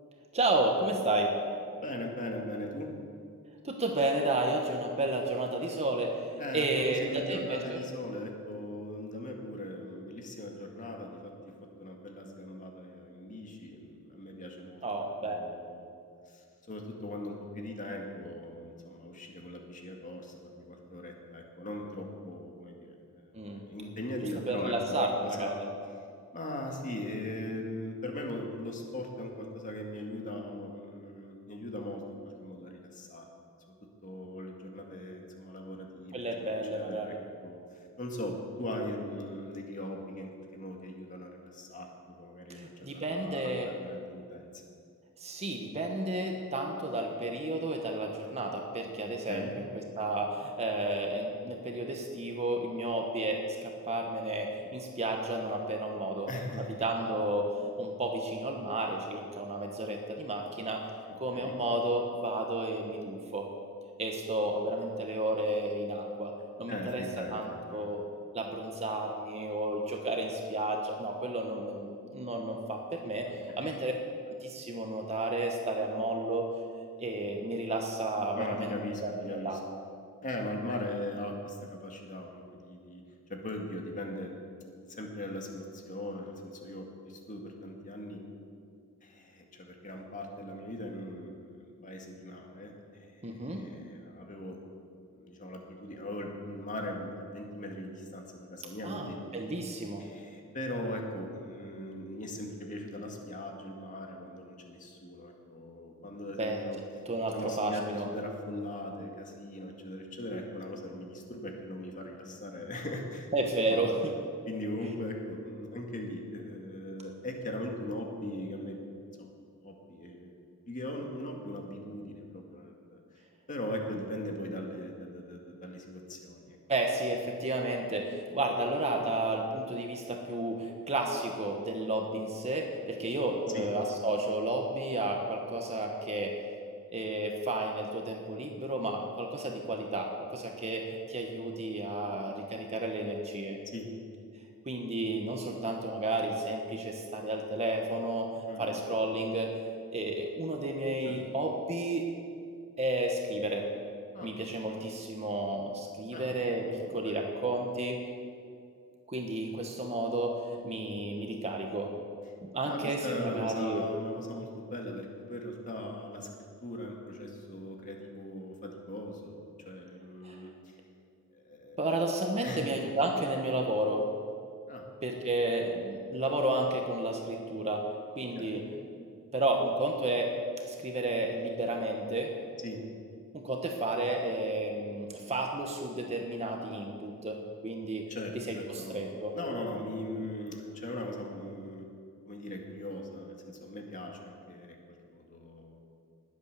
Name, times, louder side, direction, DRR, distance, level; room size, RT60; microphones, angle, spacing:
voice 1, 0.3-1.3 3.6-7.8 14.8-15.4 23.3-23.6 24.4-25.5 36.1-37.2 42.5-43.7 45.2-49.7 50.0-56.3 56.8-60.9 61.2-63.5 64.0-66.3 66.6-67.0 67.3-68.0 68.3-73.9 74.3-76.5 77.0-78.7 79.0-79.1 79.4-79.6 93.2-93.7 98.8-100.1 106.4-106.6 107.1-108.1 113.3-114.1 126.7-136.4 136.9-140.8 141.1-143.6 144.6-148.3 148.6-149.5 149.9-152.0 152.8-153.7 154.2-158.0 159.1-161.9 162.4-163.8 170.2-170.4 171.8-174.1 175.0-178.6 179.3-180.3 180.6-182.3 183.3-188.1 188.5-189.3, right 1 dB, 30° right, 2 dB, 1.2 m, -32 dB
voice 2, 1.8-2.9 6.4-11.5 11.8-14.8 15.2-15.9 16.3-25.7 26.3-32.0 32.4-33.3 34.0-36.2 36.7-37.2 37.4-37.6 38.0-44.5 49.1-49.5 56.3-56.9 61.1-61.5 66.7-67.9 73.3-73.7 78.3-79.6 80.2-83.0 83.3-84.3 84.9-88.2 89.0-94.6 95.1-99.2 100.0-106.8 107.3-113.3 113.7-113.8 114.5-119.3 119.6-120.3 120.7-123.0 123.5-126.6 133.5-133.7 143.7-143.9 148.5-148.8 151.1-151.2 154.1-154.3 156.1-156.4 156.8-157.2 162.6-169.3 169.6-170.8 171.3-171.9 172.4-172.7 174.7-174.9 178.4-178.6 182.6-182.8 188.1-191.9 192.3-194.8 195.1-195.8, left 1 dB, 35° left, 2 dB, 2.1 m, -40 dB
20.0 x 8.4 x 6.8 m, 2.3 s
head